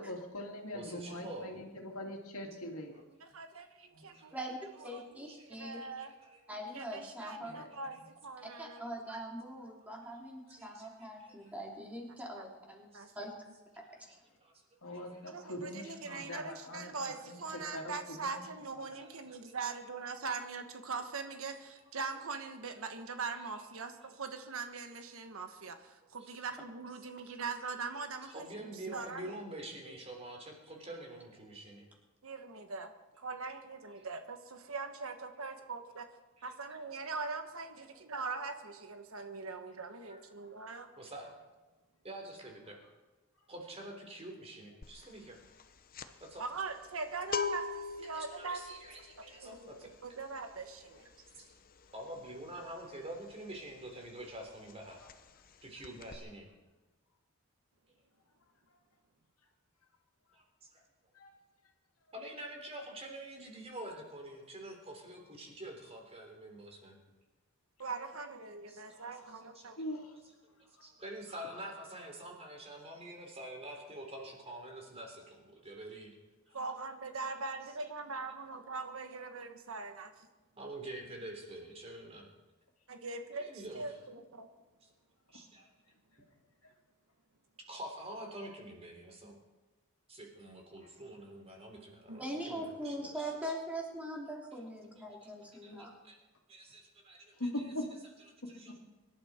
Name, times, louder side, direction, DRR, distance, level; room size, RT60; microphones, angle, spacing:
voice 1, 0.0-3.0 3.9-4.1 7.4-8.1 14.8-19.1 55.0-55.1 61.2-61.3 67.9-68.3 68.9-69.4 69.8-70.2 70.8-70.9 71.2-71.8 90.8-90.9 97.4-97.9, left 1 dB, 80° left, 2 dB, 2.6 m, -43 dB
voice 2, 0.7-1.5 4.1-4.3 4.9-5.7 6.0-6.6 7.4-7.5 7.9-8.0 10.6-11.5 12.9-13.1 14.1-14.5 15.1-15.5 16.2-16.3 19.0-19.4 20.2-20.3 22.0-22.1 23.3-23.5 25.3-25.4 26.1-26.3 27.2-27.4 28.2-31.9 34.0-34.1 36.4-36.5 37.9-38.1 40.1-40.2 41.0-41.3 42.0-42.8 43.5-45.4 46.2-46.4 48.1-49.9 51.4-51.5 51.9-55.0 55.6-56.5 62.1-67.0 68.7-68.8 69.3-69.7 70.8-76.1 77.8-77.9 80.6-82.3 83.3-84.0 84.8-84.9 85.3-85.7 87.7-89.4 90.1-93.5 95.0-95.3 95.6-96.2 96.5-97.6 98.5-98.8, right 1 dB, 30° right, 1 dB, 3.6 m, -47 dB
voice 3, 3.3-3.7 4.0-4.3 4.9-6.1 6.7-8.0 8.2-8.8 9.1-9.2 12.9-13.1 15.3-28.5 28.9-29.3 32.2-32.9 33.2-36.1 36.4-40.9 46.4-48.6 49.4-51.1 67.8-69.8 76.5-80.1 82.9-84.5 92.1-92.2, right 4 dB, 70° right, 6 dB, 1.3 m, -41 dB
voice 4, 4.8-5.8 6.5-7.5 8.6-12.9 13.1-13.3 13.9-14.1 92.2-95.9, right 1 dB, 5° right, -2 dB, 3.3 m, -42 dB
sound 1, 44.8-45.1 45.3-53.9 54.2-54.4 54.7-55.5 55.8-56.2, left 4 dB, 40° left, 0.8 m, -41 dB
24.5 x 12.0 x 4.4 m, 1.2 s
head